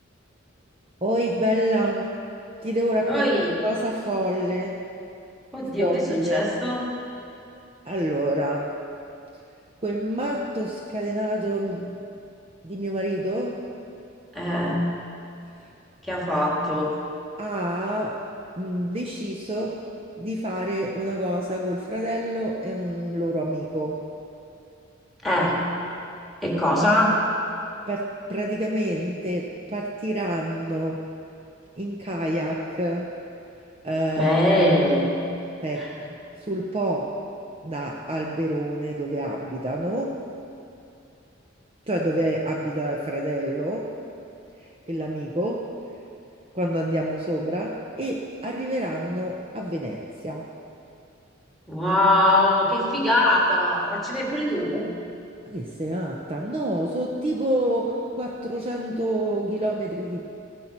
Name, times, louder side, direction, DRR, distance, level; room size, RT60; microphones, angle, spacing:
voice 1, 1.0-2.1 2.6-3.3 3.6-4.8 5.8-6.5 7.9-8.7 9.8-12.0 12.6-13.6 15.5-15.6 17.4-18.2 18.6-19.8 20.2-24.0 27.9-31.0 31.8-33.1 33.8-34.4 35.6-36.1 36.4-37.1 37.6-40.2 41.9-43.9 44.9-45.7 46.5-50.0 50.2-50.5 55.5-60.2, right 1 dB, 30° right, -1 dB, 0.8 m, -27 dB
voice 2, 3.1-3.6 5.5-6.8 14.3-14.9 16.0-16.9 25.2-25.6 26.4-27.1 34.2-35.1 35.8-35.9 51.7-54.8, left 1 dB, ahead, -4 dB, 2.2 m, -22 dB
16.0 x 10.0 x 4.4 m, 2.6 s
head